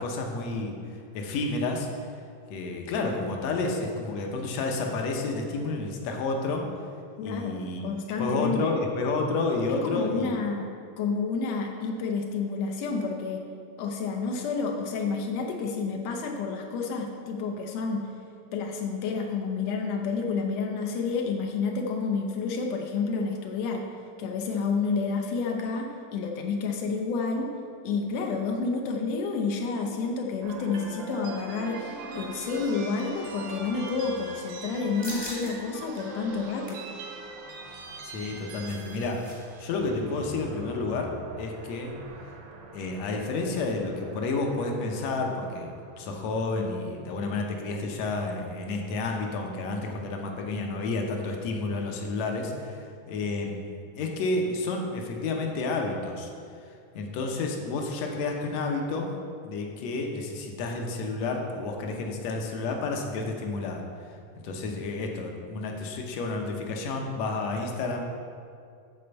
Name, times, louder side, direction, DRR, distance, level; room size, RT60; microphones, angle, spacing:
voice 1, 0.0-1.9 2.5-6.7 7.2-7.9 8.2-10.3 38.0-41.9 42.7-56.3 56.9-59.1 59.4-63.8 64.4-68.0, left 3 dB, 75° left, 2 dB, 1.6 m, -30 dB
voice 2, 7.2-8.8 9.7-13.4 13.8-18.0 18.5-23.9 24.2-27.5 27.8-36.8, left 4 dB, 90° left, 2 dB, 1.5 m, -30 dB
sound 1, 30.4-46.6, right 3 dB, 75° right, 1.5 m, -42 dB
sound 2, 35.0-35.5 35.9-36.0 36.4-36.9 38.2-39.3 39.6-39.7 40.1-40.3, equal, 15° left, 0.6 m, -41 dB
8.5 x 4.3 x 6.9 m, 2.4 s
omnidirectional pair, 4.0 m